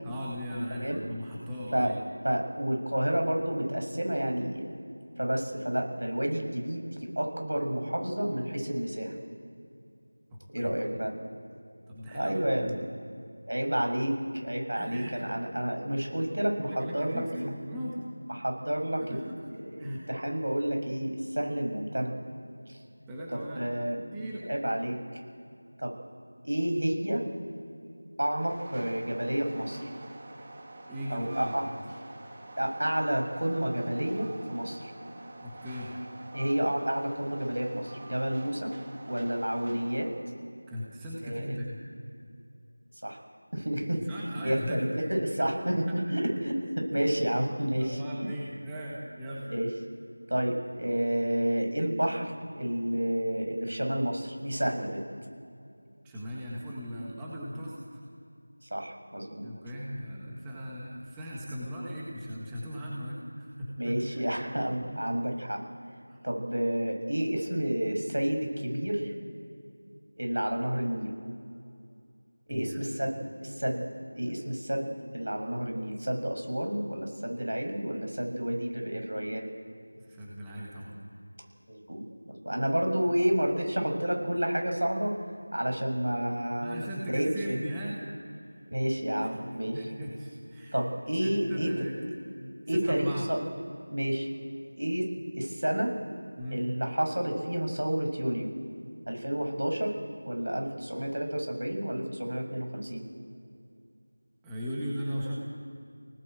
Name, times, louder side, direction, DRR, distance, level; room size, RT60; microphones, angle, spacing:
voice 1, 0.0-2.0 10.3-10.9 11.9-12.9 14.8-15.4 16.8-18.1 19.0-19.4 19.8-20.0 23.1-24.5 30.9-31.7 35.4-36.0 40.7-41.8 44.0-44.9 45.4-45.5 45.9-46.0 47.8-49.5 56.0-57.8 59.4-64.2 64.8-65.0 66.1-66.2 72.5-72.8 80.0-80.9 86.6-88.0 89.2-89.3 89.7-90.8 91.2-92.0 92.7-93.3 96.4-96.6 104.4-105.4, equal, 5° right, -6 dB, 1.6 m, -38 dB
voice 2, 2.2-4.7 5.2-9.1 10.5-11.1 12.1-12.7 13.5-14.2 14.4-17.2 18.3-19.2 19.6-22.1 23.3-24.0 24.5-25.0 25.8-25.9 26.4-27.2 28.2-29.8 31.1-31.6 32.6-34.9 36.3-38.7 39.1-40.1 41.2-41.6 43.0-43.2 43.5-44.0 44.4-48.0 49.5-49.7 50.3-55.0 58.6-59.5 63.8-65.6 66.2-69.1 70.2-71.1 72.5-73.8 74.1-79.5 81.7-85.1 85.5-87.6 88.7-89.8 90.7-91.9 92.7-93.4 93.9-94.3 94.8-95.9 96.5-98.5 99.1-100.0 100.2-103.0, right 1 dB, 85° right, 3 dB, 7.3 m, -30 dB
Train, 28.4-40.3, right 2 dB, 25° right, 2.2 m, -46 dB
27.0 x 19.0 x 8.4 m, 2.4 s
figure-of-eight pair, 175°, 0 cm